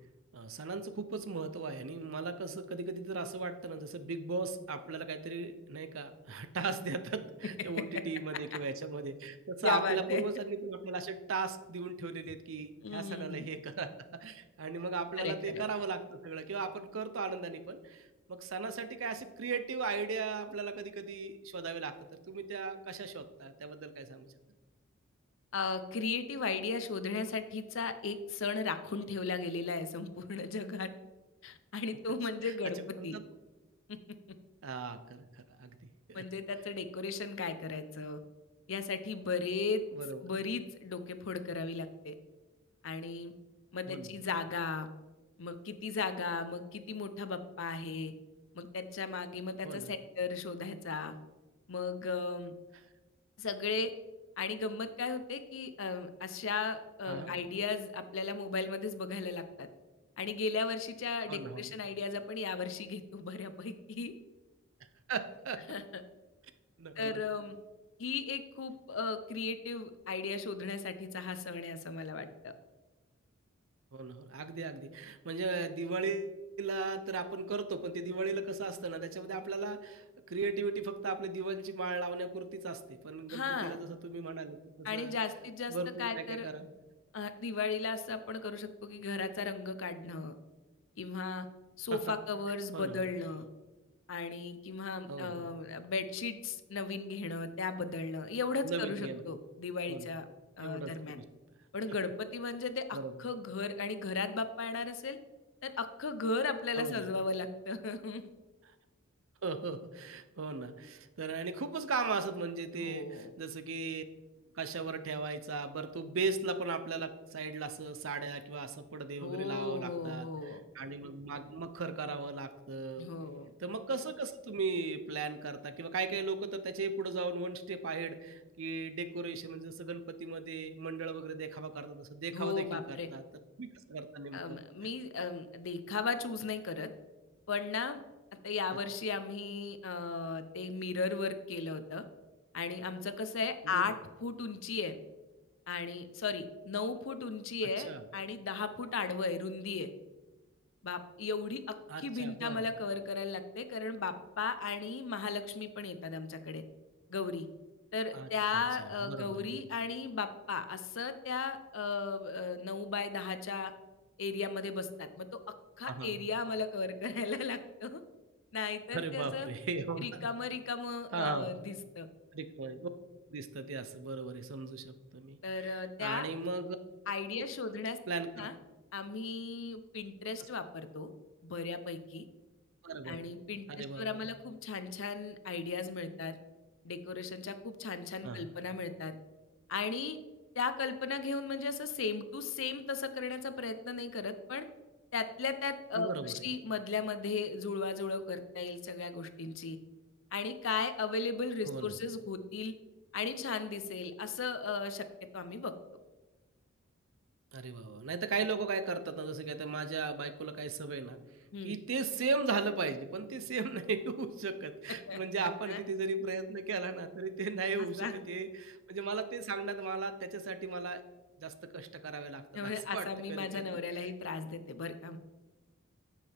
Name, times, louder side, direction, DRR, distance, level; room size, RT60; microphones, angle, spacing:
voice 1, 0.3-24.3 32.4-32.5 33.0-33.2 34.6-35.8 36.1-36.2 39.9-40.4 43.9-44.1 49.6-49.9 57.1-57.3 61.3-61.7 65.1-65.6 66.8-67.2 73.9-85.2 85.7-86.7 91.9-92.0 92.7-93.0 95.1-95.5 98.6-99.3 99.9-100.1 100.6-101.2 102.9-103.1 106.7-107.1 109.4-114.0 114.6-123.1 123.6-133.2 133.6-134.6 138.7-138.8 143.6-143.9 147.8-148.0 151.9-152.6 158.1-159.5 165.8-166.2 168.9-170.3 171.1-171.6 172.3-172.9 173.3-175.4 175.6-176.8 178.1-178.5 182.8-183.2 183.7-184.2 188.2-188.4 195.9-196.4 201.7-201.9 207.5-211.2 211.6-221.0 221.4-223.8, right 4 dB, 80° right, 11 dB, 0.7 m, -37 dB
voice 2, 9.6-10.2 12.8-13.5 15.2-15.6 25.5-30.9 31.4-33.2 33.9-34.0 36.1-38.2 38.7-39.8 40.2-42.2 42.8-43.3 43.7-44.9 45.4-48.1 48.5-51.1 51.7-52.6 53.4-53.9 54.4-59.7 60.2-64.1 65.7-66.0 67.0-67.6 68.0-72.5 83.3-83.8 84.8-86.5 87.1-90.3 91.0-91.5 91.8-93.5 94.1-100.3 100.6-101.2 101.7-105.2 105.6-108.3 112.8-113.3 119.2-120.6 123.0-123.5 132.3-133.1 134.3-136.9 137.5-138.0 138.4-142.0 142.5-145.0 145.7-149.9 150.8-156.6 157.1-157.5 157.9-163.7 164.2-168.0 168.5-169.5 170.0-172.1 175.4-176.3 177.1-178.0 178.4-178.5 178.9-181.1 181.4-182.2 183.0-186.4 186.8-189.2 189.7-190.2 190.6-194.6 195.1-199.8 200.3-202.7 203.1-205.7 211.5-211.8 215.1-215.8 217.8-218.2 222.5-225.2, left 4 dB, 70° left, 12 dB, 0.6 m, -36 dB
9.8 x 7.4 x 3.5 m, 1.1 s
head